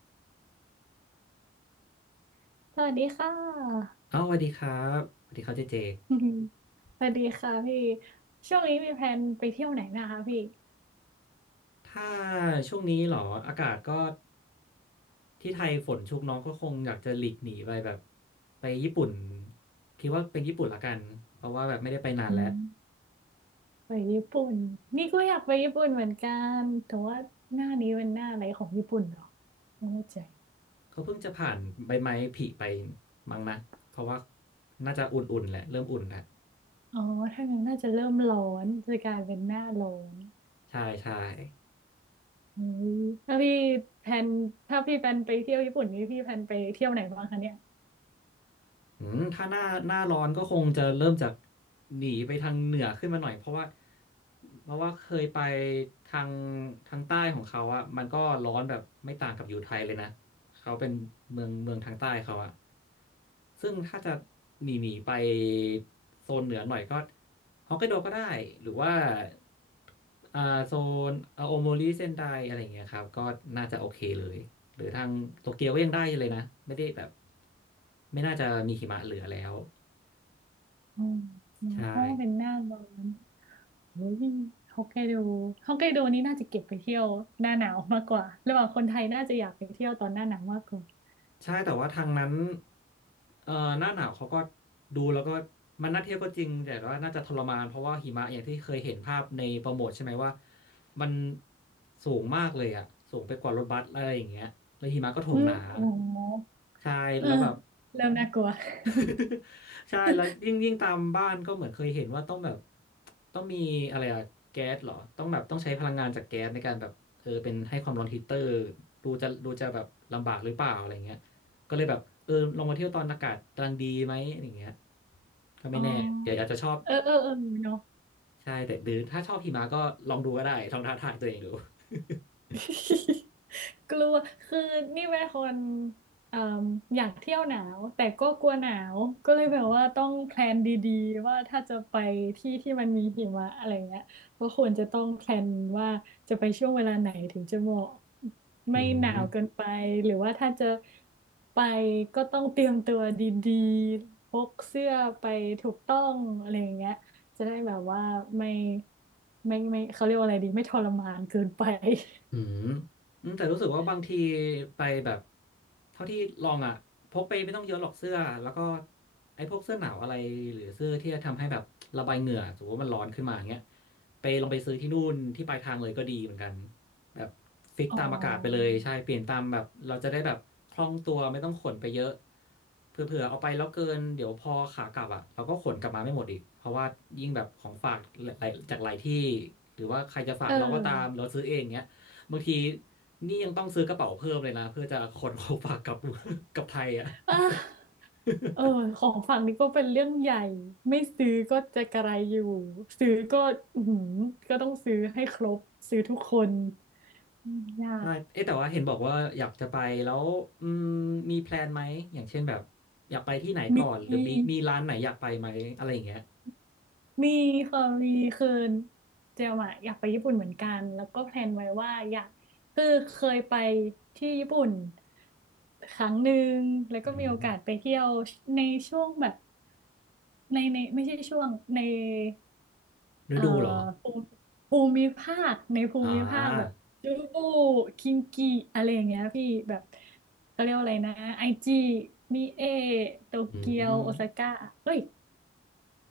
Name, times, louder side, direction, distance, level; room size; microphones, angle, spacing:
voice 1, 2.8-3.9 6.1-6.5 7.0-8.1 8.4-10.5 22.3-22.7 23.9-29.3 29.8-30.3 36.9-40.3 42.6-47.6 81.0-83.2 84.0-89.5 89.8-90.8 105.3-106.4 107.2-107.5 107.9-109.1 110.1-110.3 125.7-126.3 126.9-127.8 132.5-135.9 136.3-146.0 146.3-148.0 148.2-148.3 148.7-150.8 151.6-157.0 157.4-158.8 159.4-162.2 177.9-178.8 190.4-191.1 197.3-197.7 198.6-205.6 205.9-206.8 207.4-208.1 213.7-214.5 217.2-218.9 219.4-222.3 222.8-223.9 224.2-224.9 225.8-229.4 230.5-232.4 233.4-234.2 234.7-236.7 237.0-240.1 240.6-245.1, right 3 dB, 50° right, 0.4 m, -28 dB
voice 2, 4.1-5.0 5.3-5.9 11.8-14.1 15.4-18.0 18.6-19.5 20.0-22.5 31.0-32.9 33.3-33.6 34.0-34.2 34.8-36.2 40.7-41.5 49.0-51.3 51.9-53.7 54.4-60.1 60.6-62.5 63.6-64.2 64.6-65.8 66.3-67.0 67.7-69.4 70.3-74.4 74.8-77.1 78.1-79.7 81.7-82.1 91.4-92.6 93.5-94.4 94.9-95.4 95.8-100.3 101.0-101.4 102.0-102.8 103.1-104.5 104.8-105.9 106.8-107.5 108.1-108.3 108.9-112.6 113.3-114.2 114.5-116.9 117.2-118.7 119.0-119.8 120.1-121.2 121.7-122.0 122.3-124.7 125.6-126.8 128.5-132.2 148.7-149.3 162.3-162.8 163.2-165.2 165.9-166.8 167.1-168.8 169.4-171.6 171.9-173.6 174.2-176.7 177.1-177.3 177.8-180.4 180.7-182.1 183.0-189.5 189.8-192.8 193.2-197.1 198.3-198.5 208.0-212.6 213.1-216.2 227.0-227.5 233.3-233.8 236.0-236.7 243.5-244.2, left 3 dB, 55° left, 0.7 m, -31 dB
2.3 x 2.1 x 3.7 m
head